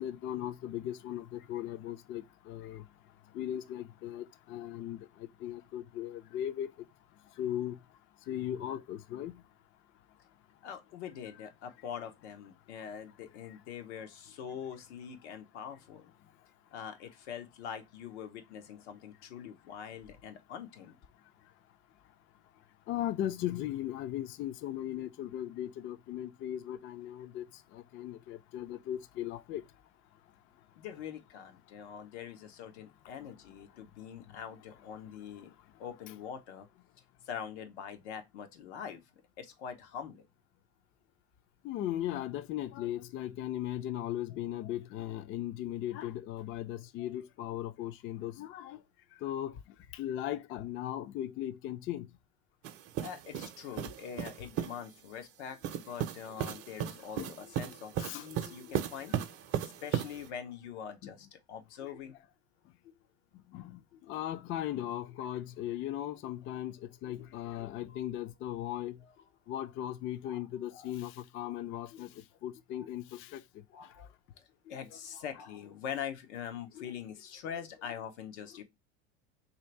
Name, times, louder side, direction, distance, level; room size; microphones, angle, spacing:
voice 1, 0.0-2.9 3.3-6.9 7.3-7.8 8.3-9.4 11.3-11.4 13.4-13.6 22.9-29.6 33.2-33.3 34.3-34.4 41.6-48.8 49.1-49.6 49.9-52.1 57.2-57.3 58.0-58.3 61.0-61.1 63.3-69.0 69.5-73.9, left 12 dB, 40° left, 0.4 m, -38 dB
voice 2, 10.6-16.1 16.7-21.0 30.7-35.5 35.8-36.7 37.3-39.0 39.4-40.3 53.0-62.2 63.9-64.0 67.1-67.3 67.6-68.0 70.2-70.9 71.9-72.0 72.7-72.9 73.7-74.1 74.4-78.6, left 8 dB, 90° left, 0.9 m, -44 dB
sound 1, 52.6-54.8 55.6-60.3, right 10 dB, 45° right, 0.6 m, -36 dB
2.7 x 2.6 x 4.3 m
supercardioid pair, 110°, 33 cm